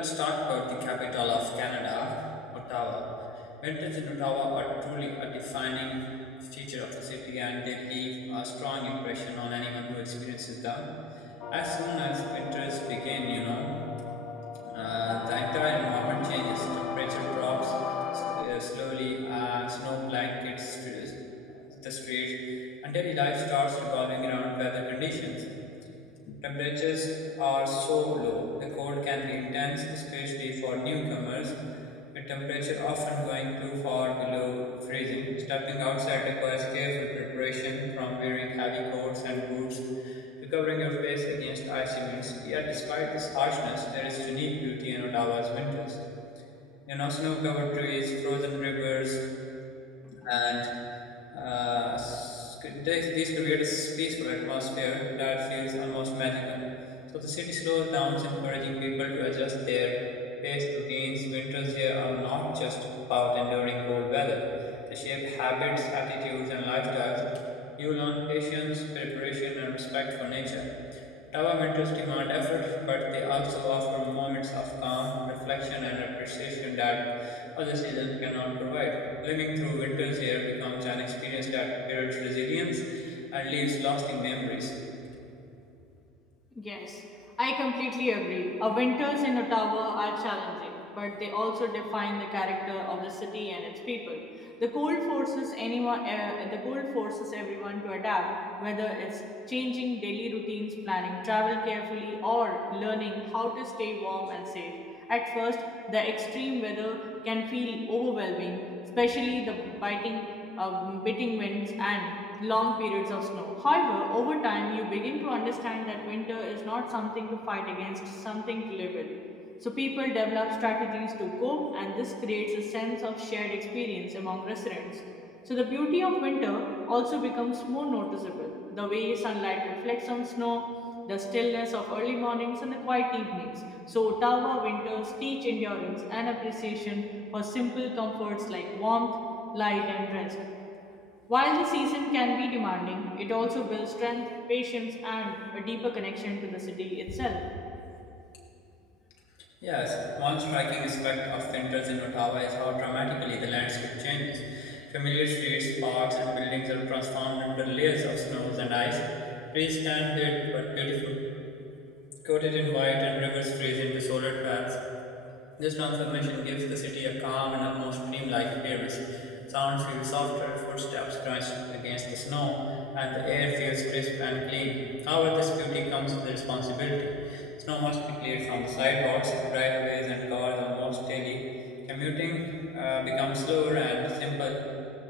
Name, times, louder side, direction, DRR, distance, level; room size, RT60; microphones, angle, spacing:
voice 1, 0.0-2.2 2.5-3.1 3.3-6.1 6.5-10.9 11.5-13.7 14.7-17.7 18.1-21.1 21.5-25.4 26.3-31.5 32.1-46.0 46.9-49.2 50.1-50.7 51.3-56.6 57.1-60.0 60.4-62.8 63.1-67.2 67.8-70.6 70.9-71.1 71.3-79.0 79.2-84.7 149.6-161.2 162.2-164.8 165.6-182.4 182.7-184.6, left 3 dB, 80° left, -2 dB, 2.6 m, -30 dB
sound 1, 11.4-18.4, left 7 dB, 50° left, 1.0 m, -36 dB
voice 2, 86.5-87.0 87.4-98.3 98.6-99.2 99.5-104.7 105.1-105.6 105.9-108.6 109.0-110.2 110.6-112.1 112.4-119.1 119.6-124.9 125.4-130.7 131.1-133.6 133.9-137.1 137.3-139.1 139.5-140.3 141.3-147.4, left 2 dB, 15° left, -1 dB, 1.7 m, -30 dB
16.5 x 14.0 x 4.2 m, 2.8 s
supercardioid pair, 125°, 0 cm